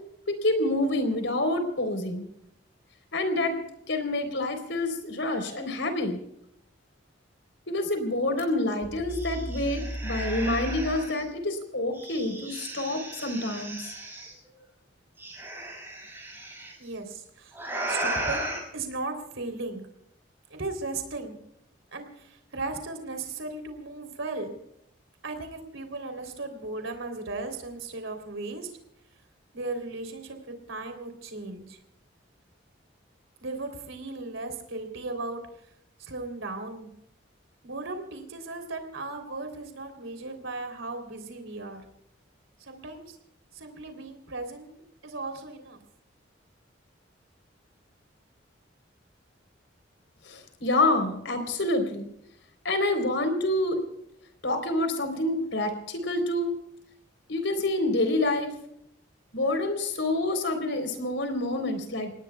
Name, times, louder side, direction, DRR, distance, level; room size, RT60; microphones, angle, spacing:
voice 1, 0.3-2.3 3.1-3.6 3.9-6.2 7.7-13.9 50.3-52.1 52.6-53.8 54.4-56.5 57.3-58.5 59.3-62.1, left 2 dB, 70° left, 7 dB, 3.8 m, -27 dB
sound 1, 8.4-8.5 8.8-11.2 11.9-14.3 15.2-16.7 17.5-18.6, right 1 dB, 10° right, 5.9 m, -34 dB
voice 2, 16.8-17.6 17.9-19.9 20.5-21.4 21.9-24.5 25.2-28.7 29.5-31.8 33.4-35.4 36.0-36.9 37.6-41.8 42.6-43.1 43.5-45.8, right 3 dB, 85° right, 6 dB, 3.3 m, -36 dB
29.5 x 18.5 x 2.3 m, 0.75 s
head